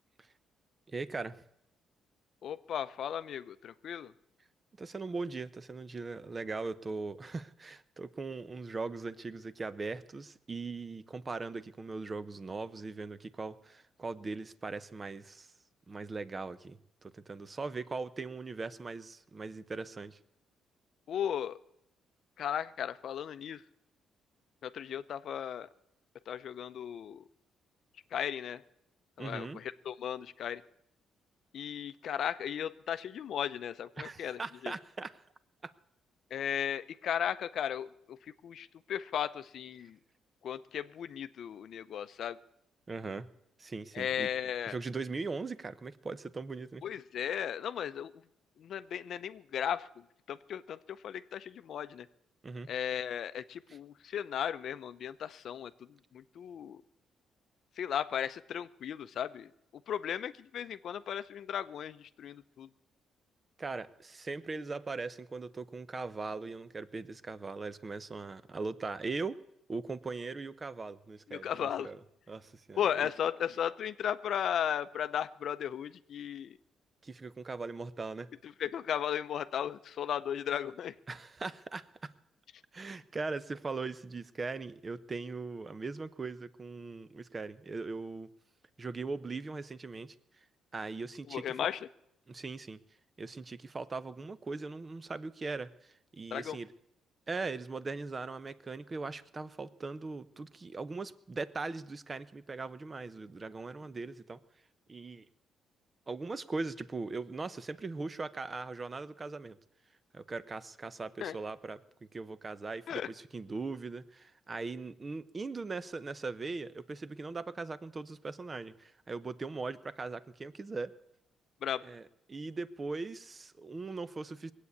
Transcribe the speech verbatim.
E aí, cara? Opa, fala amigo, tranquilo? Tá sendo um bom dia, tá sendo um dia legal. Eu tô, tô com uns jogos antigos aqui abertos e comparando aqui com meus jogos novos e vendo aqui qual, qual deles parece mais, mais legal aqui. Tô tentando só ver qual tem um universo mais, mais interessante. Pô, caraca, cara, falando nisso, outro dia eu tava, eu tava jogando Skyrim, né? Tava Uhum. retomando Skyrim. E caraca, e eu tá cheio de mod, né? Sabe como é que é desse jeito? É, e caraca, cara, eu, eu fico estupefato assim, quanto que é bonito o negócio, sabe? Aham. Sim, sim. E É, jogo de dois mil e onze, cara, como é que pode ser tão bonito, né? pois é, não, mas eu- não é, bem- não é nem o gráfico, tanto que eu, tanto que eu falei que tá cheio de mod, né? Uhum. É, é tipo o cenário mesmo, a ambientação, é tudo muito, sei lá, parece tranquilo, sabe? O problema é que de vez em quando aparecem uns dragões destruindo tudo. Cara, sempre eles aparecem quando eu tô com um cavalo e eu não quero perder esse cavalo. Aí eles começam a, a lutar. Eu, o companheiro e o cavalo no E o Sky, no cavalo. Skyrim. Nossa senhora. Pô, é E só, é só tu entrar pra, pra Dark Brotherhood que, que fica com o cavalo imortal, né? que tu fica com o cavalo imortal, solador de dragões. Cara, você falou isso de Skyrim, eu tenho a mesma coisa com o Skyrim. Eu, eu joguei o Oblivion recentemente, aí eu O senti que... fa- remaster? Sim, sim. Eu senti que faltava alguma coisa, eu não, não sabia o que era. E Dragão. assim, é, eles modernizaram a mecânica e eu acho que tava faltando tudo que... Alguns detalhes do Skyrim que me pegavam demais. O dragão era uma deles e tal. E algumas coisas, tipo, eu, nossa, eu sempre rusho a, ca- a jornada do casamento. Eu quero ca- caçar a pessoa lá para com quem eu vou casar e depois fico em dúvida. Aí, n- indo nessa, nessa veia, eu percebi que não dá pra casar com todos os personagens. Aí eu botei um mod pra casar com quem eu quiser. Brabo. E depois, um não foi suficiente.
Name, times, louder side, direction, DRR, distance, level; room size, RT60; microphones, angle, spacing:
voice 1, 0.9-1.4 4.8-15.5 15.9-20.2 29.2-29.6 34.0-35.2 35.6-35.7 42.9-43.3 43.6-44.3 44.7-46.8 52.4-52.7 53.7-53.8 63.6-69.4 69.7-72.0 72.3-73.1 77.0-78.3 81.1-82.1 82.7-88.3 88.8-90.1 90.7-91.4 92.3-92.8 93.2-96.7 97.3-104.4 104.9-105.2 106.1-109.6 110.1-111.8 112.1-120.9 121.8-124.5, right 3 dB, 30° right, 15 dB, 0.8 m, -40 dB
voice 2, 2.4-4.1 21.1-21.6 22.4-23.6 24.6-25.7 26.3-27.2 28.1-28.6 29.2-30.6 31.5-34.7 36.3-38.2 38.4-40.0 40.4-42.4 43.9-44.7 46.8-48.1 48.6-49.9 50.3-52.1 52.7-55.7 56.1-56.8 57.8-59.5 59.9-62.7 71.3-71.9 72.8-76.6 78.6-80.9 91.3-91.8 96.3-96.6 111.2-111.4 112.9-113.1 121.6-121.8, left 9 dB, 65° left, 12 dB, 0.6 m, -36 dB
20.0 x 8.4 x 8.4 m, 0.78 s
cardioid pair, 90°, 0 cm